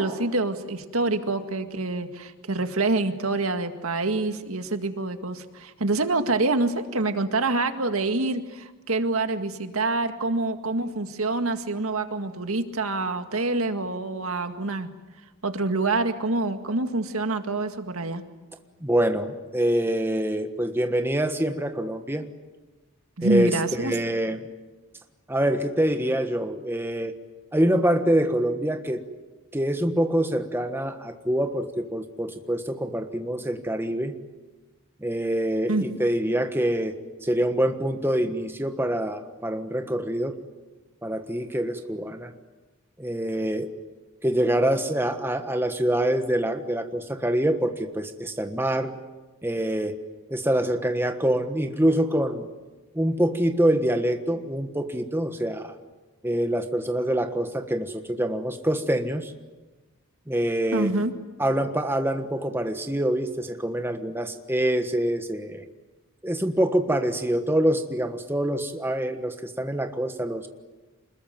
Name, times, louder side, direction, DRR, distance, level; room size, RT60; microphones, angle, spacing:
voice 1, 0.0-14.9 15.4-18.2 23.2-23.9 35.7-35.8 60.7-61.1, right 2 dB, 90° right, 7 dB, 2.0 m, -26 dB
voice 2, 18.8-22.3 23.2-24.4 25.3-27.1 27.5-29.0 29.5-34.2 35.0-40.4 41.0-42.3 43.0-43.7 44.2-48.9 49.4-50.0 50.3-52.4 52.9-55.7 56.2-59.3 60.3-60.9 61.4-65.6 66.2-70.5, right 1 dB, 10° right, 6 dB, 1.4 m, -25 dB
26.0 x 21.5 x 9.4 m, 1.2 s
head